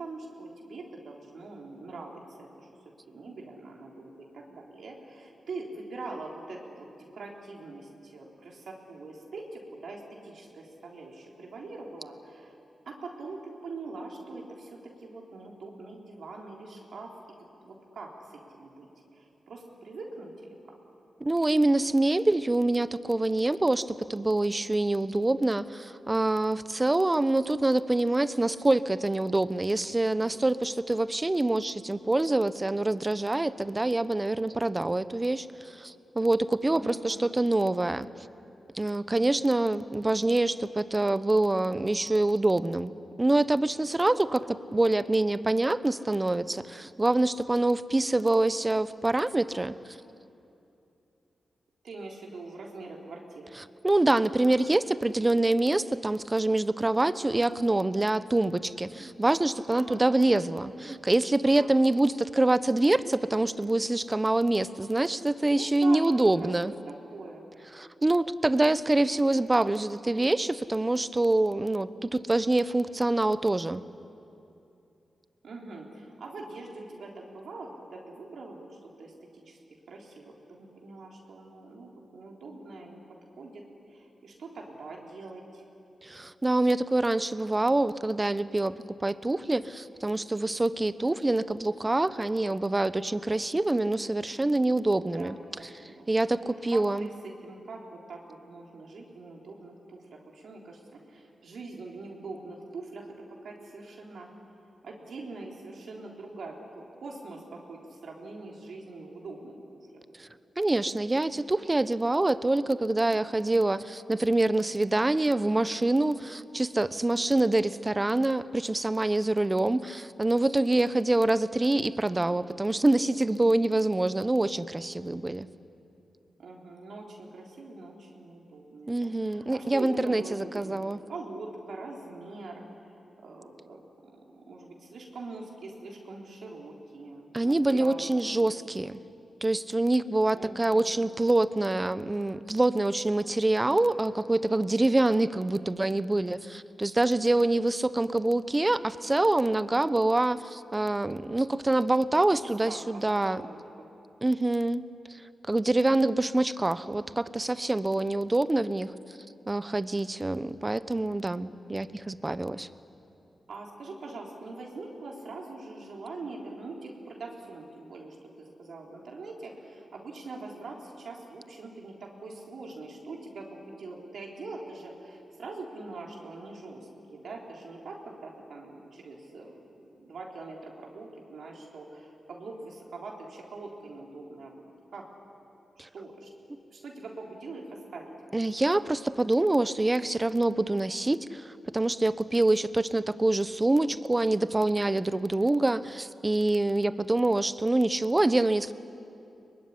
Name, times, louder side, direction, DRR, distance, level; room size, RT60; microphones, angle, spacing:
voice 1, 0.0-2.7 3.1-12.5 12.9-18.9 19.1-20.8 36.7-37.3 51.8-53.5 59.7-60.0 61.5-61.7 65.5-67.4 75.4-79.6 79.9-83.0 83.4-83.6 83.9-85.6 95.0-96.1 96.4-104.3 104.8-110.0 126.4-130.8 131.1-133.8 134.1-138.1 140.3-141.3 145.2-145.7 152.6-152.8 153.2-153.6 163.5-179.7 180.0-184.6 184.9-185.1 185.8-186.3 186.7-188.1 188.4-188.5, right 3 dB, 75° right, -1 dB, 3.7 m, -43 dB
voice 2, 21.2-38.1 38.7-42.9 43.2-49.7 53.8-66.7 67.8-73.8 86.0-95.4 95.8-97.1 110.2-110.3 110.6-125.5 128.9-131.0 137.3-139.0 139.4-153.4 154.2-154.8 155.1-155.2 155.5-158.9 159.5-162.7 185.8-185.9 188.3-198.7, right 2 dB, 25° right, 14 dB, 0.9 m, -26 dB
23.5 x 20.5 x 9.9 m, 2.7 s
cardioid pair, 55°, 0 cm